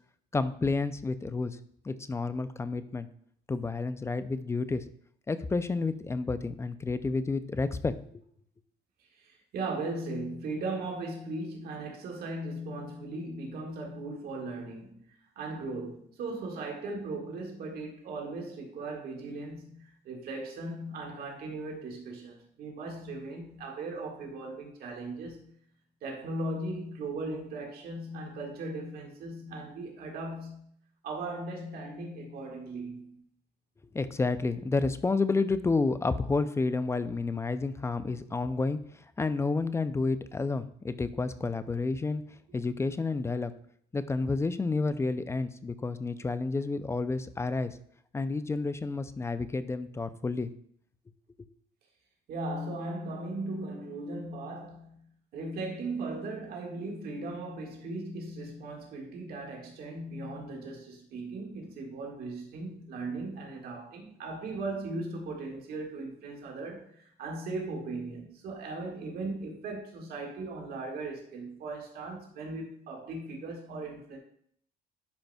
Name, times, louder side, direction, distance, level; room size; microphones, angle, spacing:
voice 1, 0.3-1.6 1.8-3.1 3.5-4.8 5.3-7.9 33.9-38.8 39.2-42.2 42.5-43.5 43.9-47.8 48.1-50.5, left 3 dB, 15° left, 0.3 m, -30 dB
voice 2, 9.1-25.5 26.0-30.7 31.0-33.3 52.3-74.2, right 2 dB, 65° right, 1.8 m, -38 dB
11.5 x 5.3 x 2.3 m
cardioid pair, 110°, 17 cm